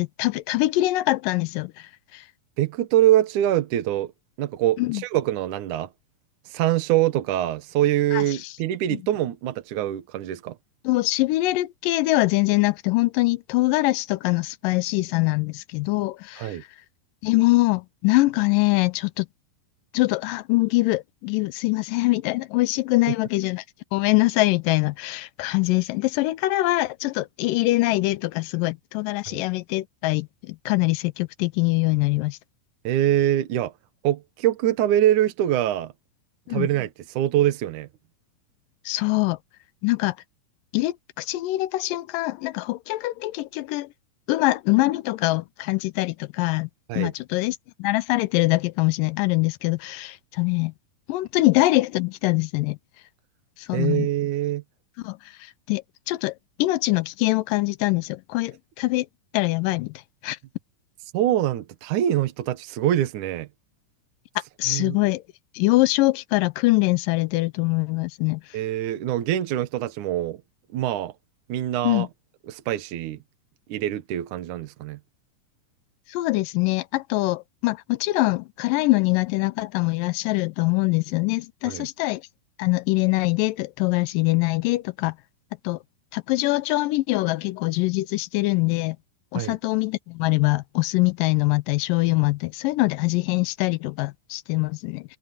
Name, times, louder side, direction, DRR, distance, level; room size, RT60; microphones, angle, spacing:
voice 1, 0.0-1.9 2.1-2.2 4.8-5.0 8.1-8.5 8.9-9.0 10.9-16.6 17.2-19.3 19.9-23.6 23.9-32.4 36.5-36.7 38.9-39.4 39.8-40.1 40.7-43.9 44.3-46.7 46.9-50.7 51.1-52.8 53.7-54.1 55.0-55.2 55.7-56.3 56.6-59.1 59.3-59.9 60.2-60.4 64.6-65.2 65.6-68.4 71.8-72.1 76.1-82.2 82.6-85.1 85.6-85.8 86.1-89.0 89.3-95.0, left 20 dB, 85° left, 2.3 m, -23 dB
voice 2, 2.6-4.1 4.4-5.9 6.5-10.6 16.4-16.6 29.3-29.4 32.8-33.7 34.0-35.9 36.5-37.9 46.9-47.1 53.7-54.6 61.1-63.5 64.7-65.0 68.5-70.4 70.7-71.1 71.5-72.1 72.5-73.2 73.7-75.0 81.6-81.9 89.4-89.6, right 12 dB, 70° right, 2.5 m, -24 dB
open air
omnidirectional pair, 3.9 m